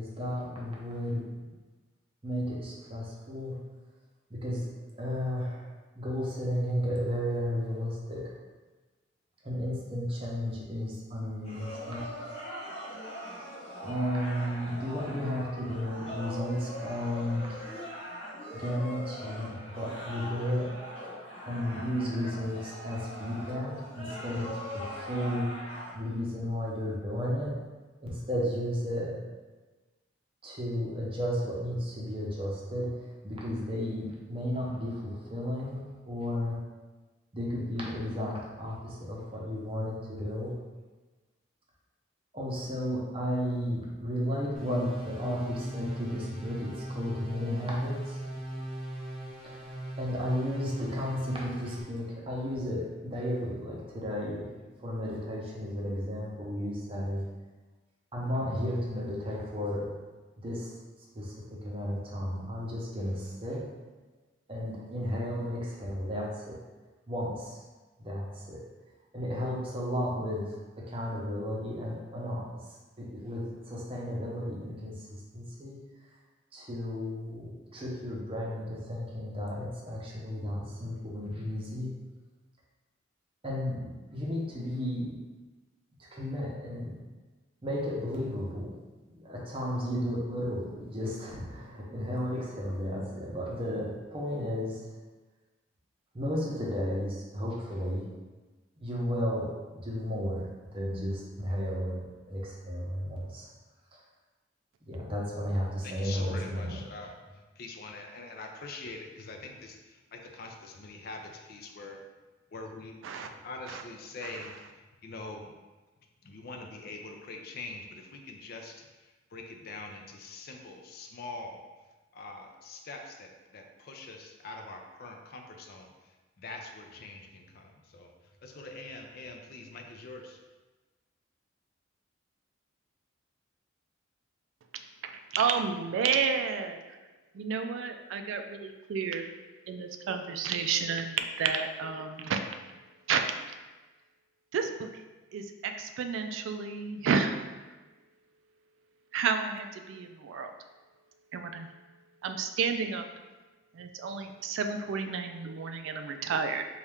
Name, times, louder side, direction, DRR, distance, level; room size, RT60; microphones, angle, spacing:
voice 1, 0.0-1.5 2.2-3.6 4.3-4.7 5.0-8.4 9.4-12.1 13.8-17.6 18.5-20.7 21.5-25.5 25.9-27.6 28.0-29.2 30.4-36.6 37.3-40.6 42.3-48.2 49.4-49.5 50.0-54.5 54.8-57.3 58.1-60.0 60.4-60.7 61.1-63.7 64.5-66.7 67.1-67.6 68.0-68.7 69.1-72.5 73.0-75.8 76.5-82.0 83.4-85.2 86.0-87.0 87.6-88.8 89.0-95.0 96.1-98.1 98.8-103.5 103.9-104.0 104.9-106.9, equal, 30° right, -3 dB, 0.7 m, -33 dB
sound 1, 11.4-25.9, equal, 30° left, 0.9 m, -41 dB
sound 2, 44.5-51.8, right 1 dB, ahead, 0.9 m, -39 dB
voice 2, 105.8-107.1 107.6-109.8 110.1-112.0 112.5-113.0 113.2-114.5 115.0-115.5 116.2-118.7 119.3-121.6 122.1-125.9 126.4-128.1 128.4-130.4, left 3 dB, 50° left, 3 dB, 0.4 m, -43 dB
voice 3, 114.2-114.6 135.0-136.8 137.3-139.3 139.7-142.4 143.1-143.2 143.5-143.6 144.5-145.0 145.3-147.4 149.1-150.5 151.3-151.7 152.2-153.1 153.7-156.6, right 6 dB, 85° right, 6 dB, 0.3 m, -31 dB
4.1 x 2.4 x 3.4 m, 1.2 s
head